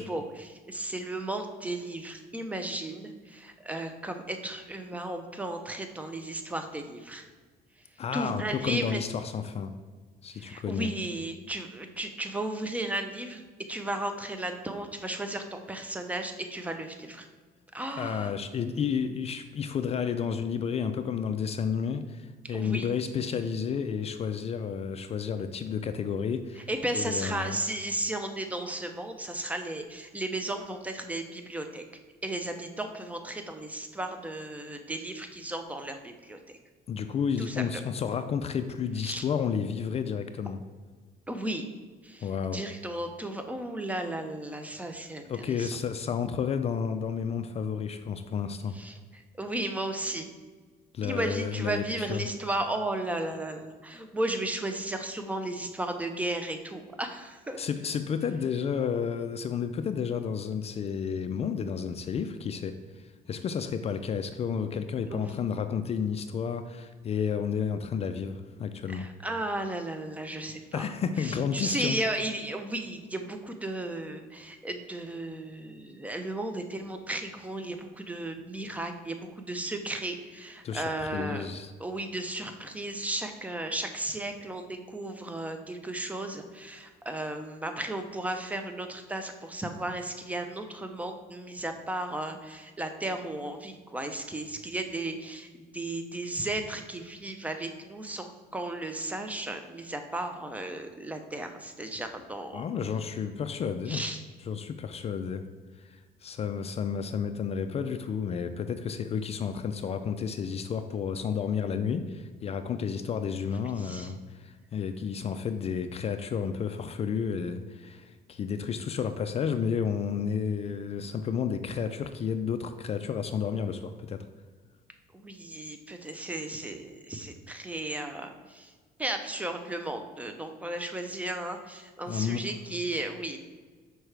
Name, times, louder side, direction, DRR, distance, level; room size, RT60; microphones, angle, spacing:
voice 1, 0.0-7.3 8.1-9.0 10.3-13.4 13.7-17.3 17.7-18.3 22.5-22.9 26.6-31.8 32.2-36.6 37.4-37.6 39.0-39.2 41.3-41.6 42.0-45.7 48.7-50.3 51.0-57.6 65.1-65.4 68.9-70.9 71.2-102.6 103.9-104.2 113.6-114.1 125.1-128.7 129.0-133.4, right 1 dB, 10° right, 6 dB, 0.6 m, -35 dB
voice 2, 8.0-9.7 10.2-10.9 18.0-26.7 26.9-27.6 36.9-40.6 42.2-42.6 45.3-48.8 50.9-52.3 57.6-69.1 70.7-71.9 80.6-81.7 102.5-104.0 104.5-105.5 105.8-124.3 132.1-132.4, left 7 dB, 40° left, 9 dB, 0.3 m, -31 dB
5.9 x 4.7 x 3.3 m, 1.5 s
cardioid pair, 110°, 17 cm